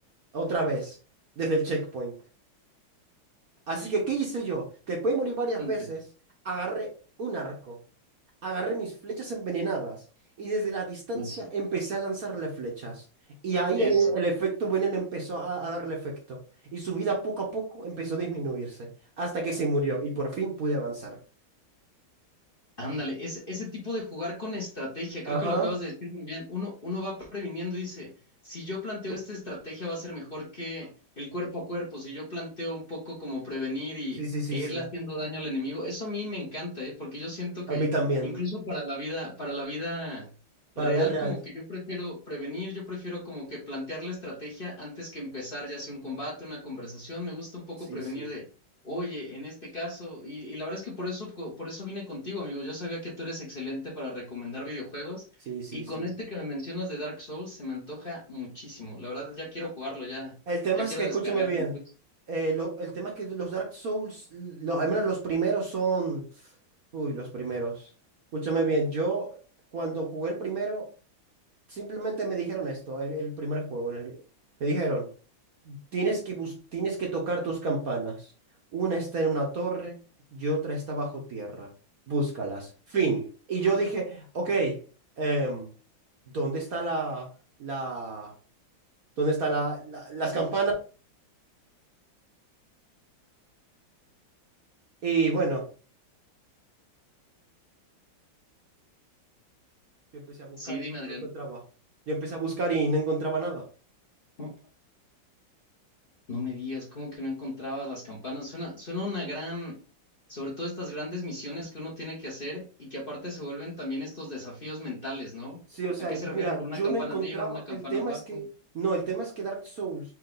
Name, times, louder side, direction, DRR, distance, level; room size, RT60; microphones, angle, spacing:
voice 1, 0.3-1.0 1.4-2.1 3.7-6.0 6.4-6.9 7.2-7.8 8.4-10.0 10.4-13.0 13.4-16.4 16.7-18.9 19.2-21.2 25.3-25.7 34.2-34.8 37.7-38.3 40.8-41.4 47.9-48.3 55.5-56.1 60.5-61.8 62.3-66.3 66.9-67.9 68.3-69.4 69.7-70.9 71.7-74.2 74.6-75.1 75.7-78.3 78.7-80.0 80.3-81.7 82.1-84.8 85.2-85.7 86.3-87.3 87.6-88.3 89.2-90.7 95.0-95.7 100.1-100.8 101.3-101.6 102.1-103.6 115.7-118.4 118.7-120.0, right 3 dB, 55° right, 0 dB, 1.2 m, -29 dB
voice 2, 5.6-5.9 11.1-11.4 13.8-14.1 22.8-28.1 28.4-30.9 31.2-34.2 34.5-37.8 38.2-40.3 40.7-48.4 48.8-55.2 55.7-60.3 60.7-61.8 100.6-101.3 104.4-104.5 106.3-109.8 110.3-115.6 116.1-118.5, left 1 dB, 30° left, -4 dB, 1.2 m, -35 dB
4.6 x 2.8 x 3.8 m, 0.35 s
omnidirectional pair, 2.2 m